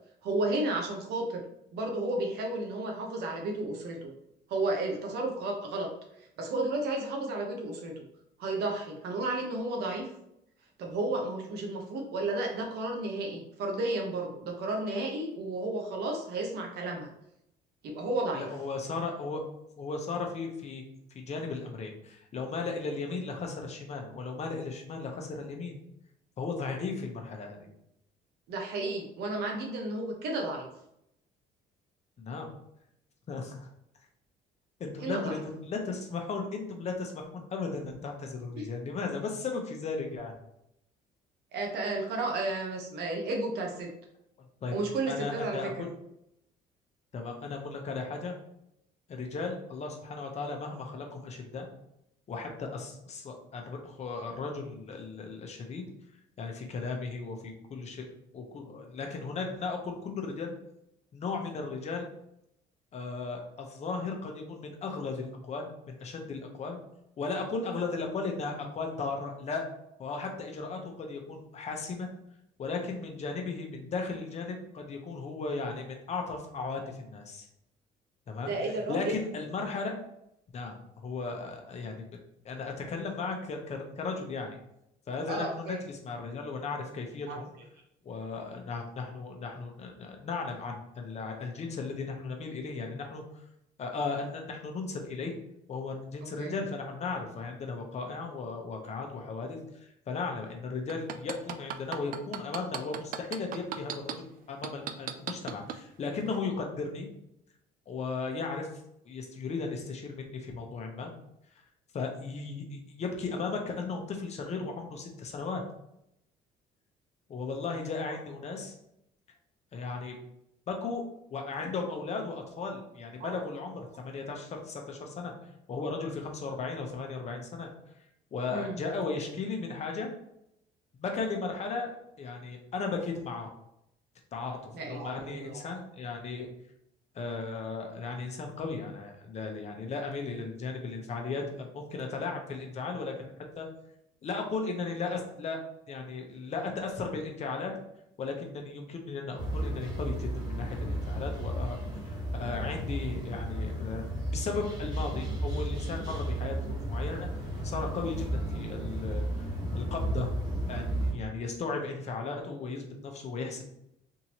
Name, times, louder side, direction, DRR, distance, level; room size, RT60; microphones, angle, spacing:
voice 1, 0.2-1.4 1.7-4.1 4.5-5.9 6.4-7.9 8.4-10.1 10.8-17.1 17.8-18.5 28.5-30.7 35.0-35.3 38.6-38.7 41.5-43.9 44.7-45.9 78.5-79.2 85.3-85.8 87.3-87.4 96.4-96.6 123.2-123.3 128.5-128.8 134.7-135.6, right 2 dB, 75° right, 1 dB, 1.0 m, -32 dB
voice 2, 18.3-19.4 19.8-20.8 21.1-25.7 26.4-27.7 32.2-32.5 33.3-33.7 34.8-40.3 44.6-44.7 45.1-45.9 47.1-48.3 49.1-51.6 52.3-55.8 56.4-58.0 58.3-60.5 61.1-62.1 62.9-66.8 67.2-69.6 70.0-72.1 72.6-77.5 78.3-80.0 80.5-82.1 82.4-84.6 85.1-87.5 88.0-93.2 93.8-95.3 95.7-99.6 100.1-107.1 107.9-108.7 109.1-111.1 111.9-115.6 117.3-118.7 119.7-120.2 120.7-121.0 121.3-125.3 125.7-127.7 128.3-130.1 131.0-133.5 134.3-136.5 137.1-143.3 143.6-143.7 144.2-145.6 145.9-147.7 148.2-157.3 157.6-160.3 160.7-163.6, left 4 dB, 40° left, 3 dB, 0.8 m, -36 dB
sound 1, 100.9-104.1 104.6-105.8 106.3-106.4, right 10 dB, 55° right, 0.4 m, -35 dB
sound 2, 149.4-161.1, right 1 dB, 25° right, 1.3 m, -33 dB
3.6 x 2.8 x 2.9 m, 0.78 s
cardioid pair, 110°, 17 cm